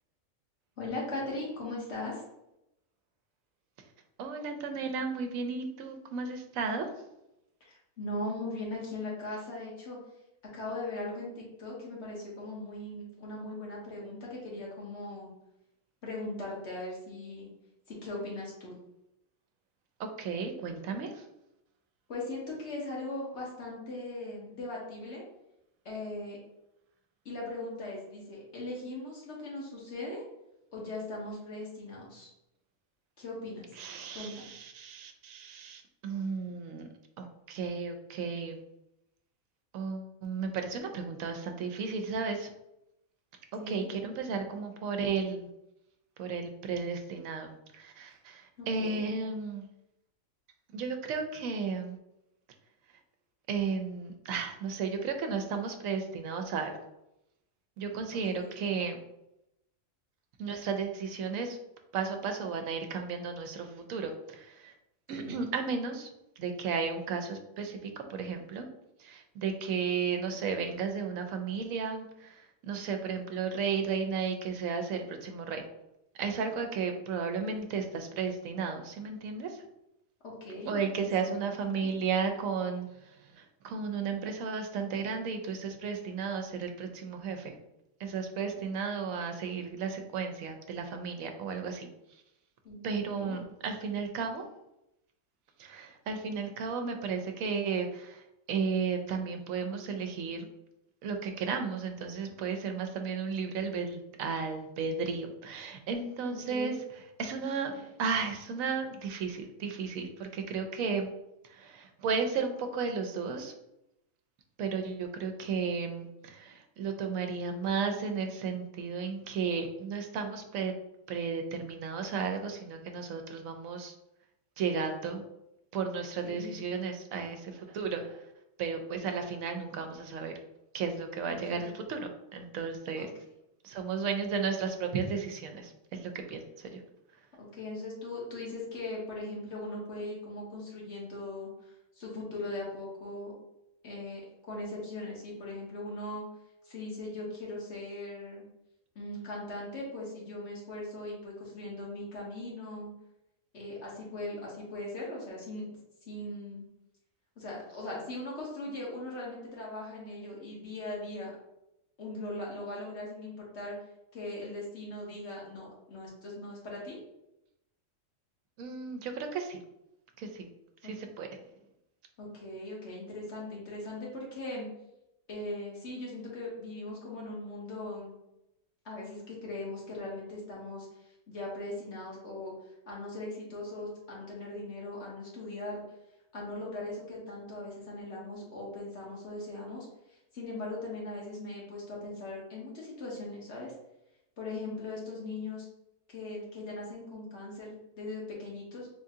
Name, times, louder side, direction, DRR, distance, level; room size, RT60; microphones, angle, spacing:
voice 1, 0.8-2.2 7.6-10.0 10.5-15.3 16.0-17.5 17.9-18.7 22.1-25.2 25.8-26.4 27.2-30.2 30.7-32.3 33.2-33.7 34.1-34.5 43.6-43.9 48.6-49.0 58.1-58.5 65.1-65.4 80.2-81.1 81.6-81.9 92.6-92.8 93.1-93.4 106.5-106.8 126.2-126.5 131.5-131.7 133.0-133.1 137.4-143.3 143.8-146.2 146.6-148.4 148.9-152.9 153.5-155.6 156.1-156.7 157.4-161.3 162.0-163.8 164.1-167.0 170.8-170.9 172.2-174.7 175.3-178.1 178.8-182.5 182.9-185.8 186.3-193.7 194.4-195.7 196.1-198.9, left 2 dB, 55° left, -4 dB, 1.4 m, -39 dB
voice 2, 4.2-6.9 20.0-21.2 33.8-36.9 37.2-38.6 39.7-42.5 43.7-45.5 46.2-49.6 50.7-52.0 53.5-56.8 57.8-59.0 60.4-61.6 61.9-64.7 65.1-66.1 66.4-68.7 69.0-75.6 76.2-79.6 80.7-87.6 88.0-91.9 92.8-94.4 95.6-98.2 98.5-100.5 101.0-106.7 107.2-111.1 111.5-113.5 114.6-120.7 121.1-123.9 124.6-125.2 125.7-128.2 128.6-130.3 130.7-133.1 133.6-136.8 168.6-169.6 170.2-170.5 170.8-171.3, right 5 dB, 80° right, 5 dB, 1.0 m, -34 dB
3.6 x 3.4 x 2.7 m, 0.86 s
omnidirectional pair, 1.4 m